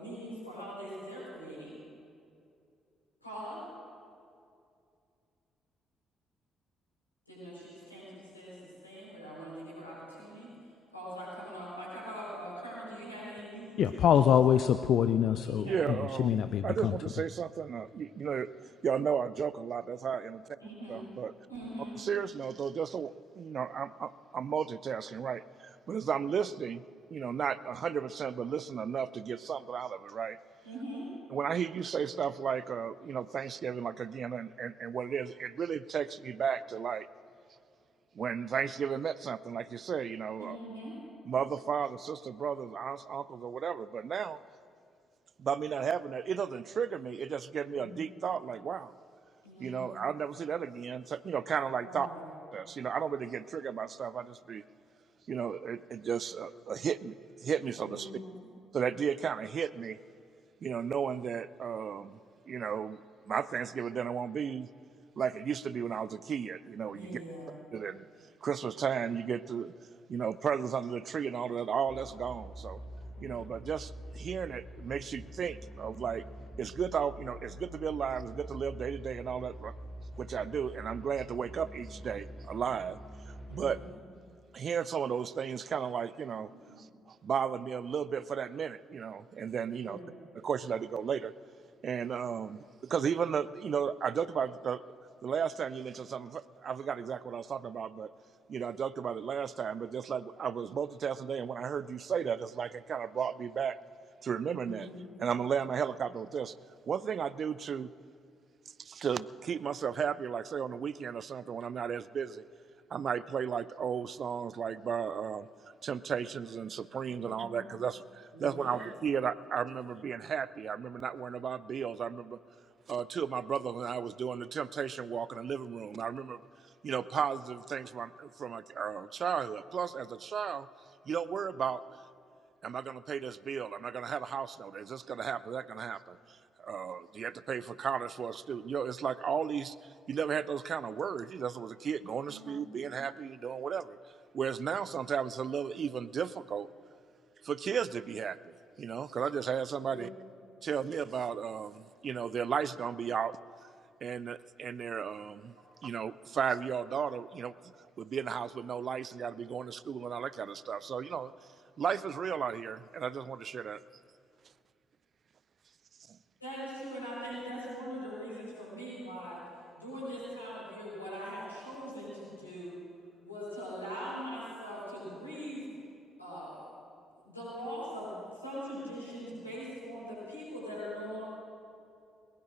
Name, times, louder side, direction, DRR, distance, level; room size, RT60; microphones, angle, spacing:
voice 1, 0.0-1.8 3.2-3.6 7.3-10.5 10.9-14.1 14.7-14.9 15.4-15.9 20.6-21.1 21.5-22.0 30.6-31.0 40.4-40.9 47.8-48.0 49.4-49.9 51.8-52.2 57.8-58.4 66.9-67.6 72.9-73.4 83.5-83.9 86.5-86.8 89.7-90.1 104.5-105.1 117.2-117.6 118.3-118.8 142.3-142.9 149.8-150.1 166.4-169.4 169.8-172.7 173.2-175.7 176.2-176.7 177.2-181.2, equal, 90° left, -6 dB, 4.7 m, -42 dB
voice 2, 13.8-16.9, left 9 dB, 55° left, 11 dB, 0.4 m, -25 dB
voice 3, 15.6-18.5 18.8-20.4 20.9-21.3 22.0-26.8 27.1-30.4 31.3-37.1 38.1-40.6 41.2-44.4 45.4-48.9 49.6-52.1 52.5-54.6 55.3-58.1 58.7-60.0 60.6-62.2 62.5-64.7 65.2-67.2 67.7-68.0 68.4-69.7 70.1-72.8 73.2-76.2 76.6-79.7 80.2-83.0 83.3-83.8 84.5-86.5 86.8-90.0 90.3-91.3 91.8-94.8 95.2-98.1 98.5-103.8 104.2-104.9 105.2-106.6 106.9-107.9 108.8-112.4 112.9-115.5 115.8-122.4 122.9-126.4 126.8-130.7 131.1-131.8 132.6-136.2 136.6-144.0 144.3-146.7 147.4-148.4 148.8-150.1 150.6-153.4 153.6-153.7 154.0-155.5 155.8-157.5 158.0-161.3 161.8-163.8 166.1-166.2, right 7 dB, 50° right, 18 dB, 0.4 m, -34 dB
sound 1, 71.9-83.9, equal, 5° right, 3.1 m, -46 dB
21.5 x 21.0 x 2.6 m, 2.4 s
figure-of-eight pair, 40°, 0 cm